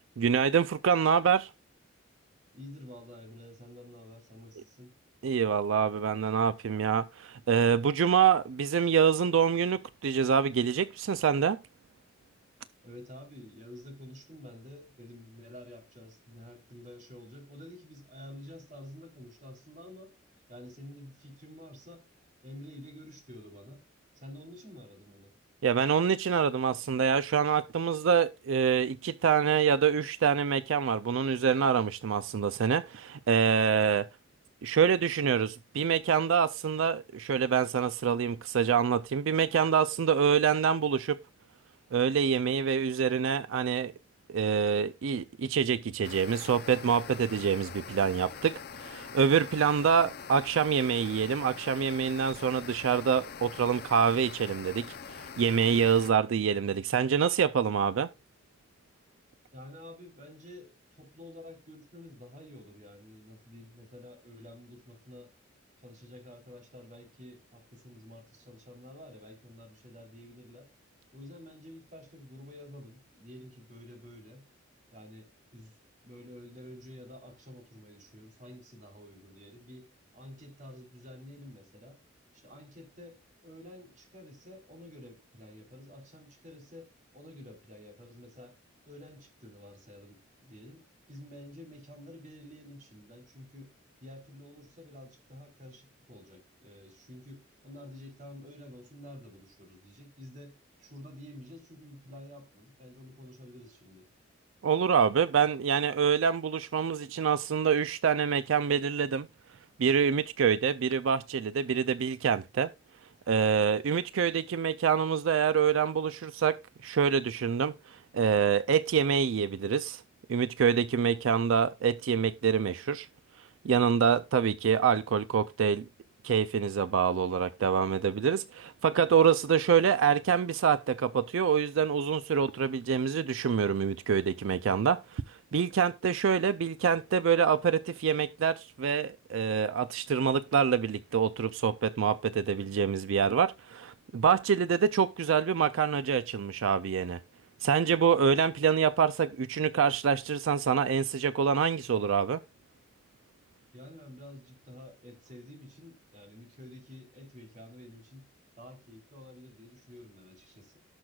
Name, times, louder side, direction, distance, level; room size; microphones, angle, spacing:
voice 1, 0.2-1.5 5.2-11.6 25.6-34.1 34.6-41.2 41.9-43.9 44.3-58.1 104.6-109.3 109.8-112.7 113.3-120.0 120.3-123.1 123.4-125.8 126.2-147.2 147.6-152.4, right 7 dB, 80° right, 0.4 m, -26 dB
voice 2, 2.5-4.9 12.8-20.1 20.5-22.1 22.4-23.8 24.1-25.3 59.5-65.3 65.8-70.7 71.1-74.5 74.9-75.8 76.0-82.0 82.3-88.6 88.9-93.7 94.0-104.1 153.7-158.3 158.6-160.8, left 1 dB, 40° right, 3.5 m, -49 dB
sound 1, 46.0-56.1, left 6 dB, 50° left, 0.6 m, -44 dB
18.0 x 6.2 x 2.3 m
head